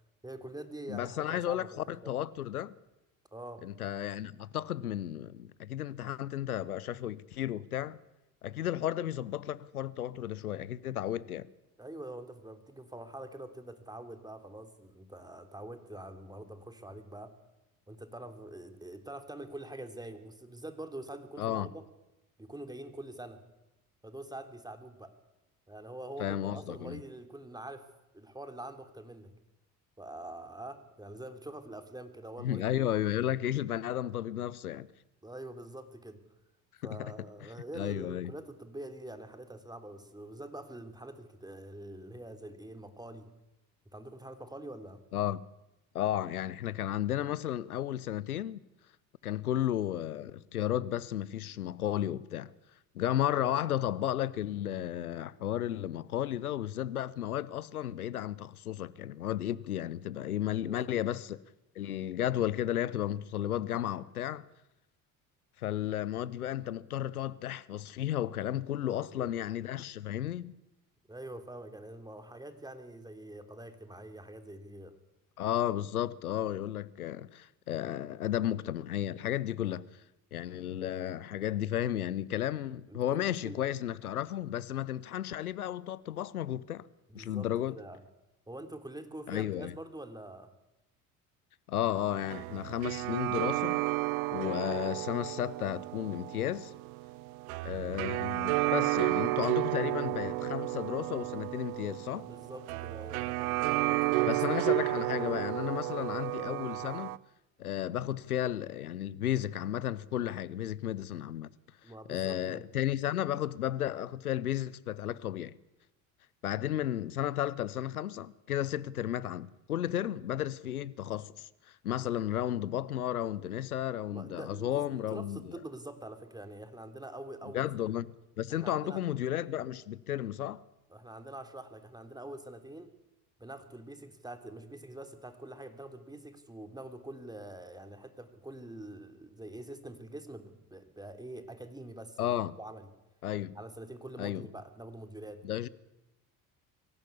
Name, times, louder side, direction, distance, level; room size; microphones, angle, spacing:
voice 1, 0.2-2.1 3.3-3.6 11.8-17.3 17.9-21.8 22.4-23.4 24.0-25.1 25.7-27.8 28.1-29.3 30.0-33.1 35.2-36.2 36.8-43.3 43.9-45.0 53.4-53.5 60.6-61.0 68.8-69.4 71.1-74.9 82.9-83.6 87.1-88.0 88.5-90.5 102.1-105.0 111.8-112.6 124.1-127.7 128.6-129.0 130.9-132.9 133.4-142.9 143.5-145.4, right 1 dB, 10° right, 3.4 m, -45 dB
voice 2, 0.9-2.7 3.6-8.0 8.4-11.5 21.4-21.7 26.2-27.0 32.4-34.9 36.9-37.1 37.4-37.5 37.8-38.3 45.1-45.4 45.9-48.6 49.2-52.5 52.9-61.4 61.8-64.5 65.6-70.5 75.4-79.8 80.3-86.9 87.1-87.7 89.3-89.7 91.7-93.8 94.3-96.7 97.6-102.2 104.3-107.1 107.6-111.5 112.1-115.6 116.4-121.5 121.8-125.5 127.5-128.1 128.4-130.6 142.2-142.6 143.2-143.5 144.2-144.5 145.4-145.7, left 12 dB, 90° left, 0.8 m, -33 dB
sound 1, 92.0-107.2, right 22 dB, 70° right, 0.7 m, -32 dB
24.0 x 16.0 x 8.5 m
hypercardioid pair, 60°, 43 cm